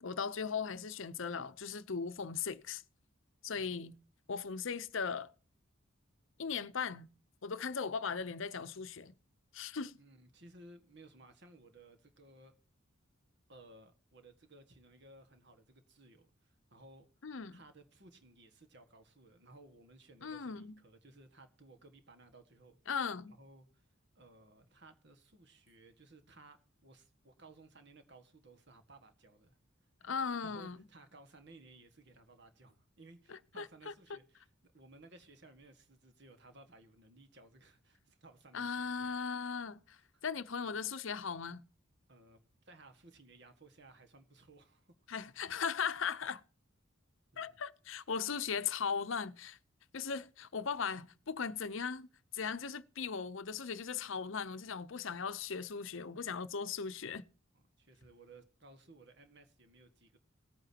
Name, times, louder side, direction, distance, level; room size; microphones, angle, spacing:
voice 1, 0.0-2.8 3.4-3.9 4.3-5.3 6.4-7.1 7.4-9.1 9.5-9.9 17.2-17.6 20.2-20.7 22.9-23.3 30.0-30.8 33.3-33.9 38.5-40.0 40.2-41.6 45.1-46.4 47.4-49.6 49.9-52.1 52.3-57.2, left 6 dB, 65° left, 0.7 m, -38 dB
voice 2, 3.5-3.9 10.0-12.5 13.5-17.1 17.5-22.8 23.3-30.1 30.4-39.1 40.1-40.2 42.1-44.9 47.3-47.6 57.8-60.2, right 2 dB, 55° right, 1.7 m, -59 dB
18.5 x 9.0 x 2.9 m
head